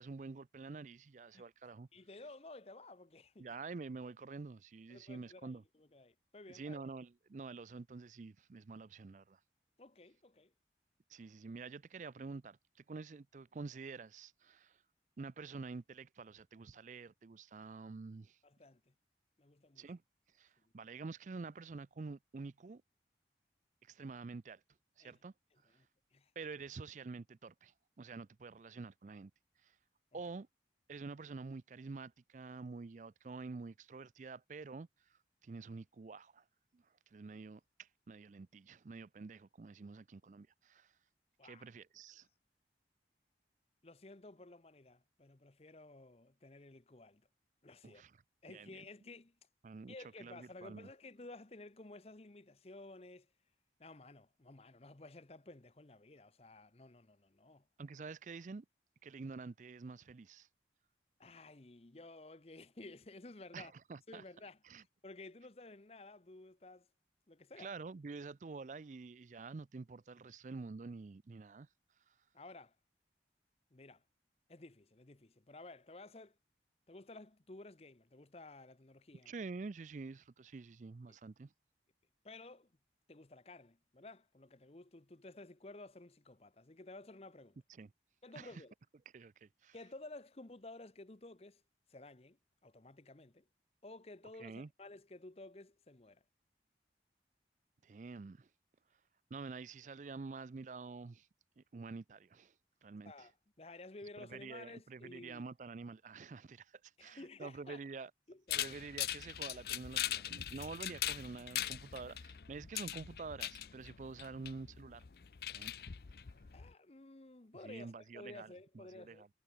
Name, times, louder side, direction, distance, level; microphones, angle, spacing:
voice 1, 0.0-1.9 3.4-5.6 6.5-9.4 11.1-12.6 12.9-14.8 15.2-18.4 19.8-20.0 20.4-22.8 23.8-24.6 25.0-25.3 26.4-29.3 29.6-29.7 30.1-30.5 30.9-36.4 36.7-36.8 37.1-40.9 41.4-42.3 47.8-48.1 48.5-48.9 49.6-49.9 50.2-50.9 57.8-58.7 59.0-60.5 63.5-64.2 64.6-64.8 67.6-71.7 79.3-81.5 87.8-87.9 88.3-88.6 89.1-89.7 94.4-94.7 97.8-98.5 99.3-101.3 101.6-102.5 102.8-103.3 104.2-108.1 108.6-115.0 115.5-115.8 117.6-119.3, right 4 dB, 45° right, 0.4 m, -48 dB
voice 2, 1.9-3.5 4.9-6.8 9.8-10.5 18.4-18.9 19.4-19.9 25.0-25.2 25.7-25.9 26.1-26.3 30.1-30.2 41.4-41.7 43.8-47.2 47.6-48.0 48.4-49.4 49.9-53.3 53.8-57.7 61.2-63.7 64.1-66.9 67.3-67.7 72.3-72.7 73.7-74.0 74.5-76.4 76.9-79.3 81.1-81.2 82.2-82.7 83.1-87.6 88.2-88.7 89.7-91.6 91.9-93.5 93.8-96.2 103.0-103.3 103.6-105.4 107.0-107.8 108.3-108.8 116.5-119.3, left 2 dB, 35° left, 0.9 m, -54 dB
sound 1, 108.5-116.7, left 12 dB, 60° left, 0.6 m, -41 dB
head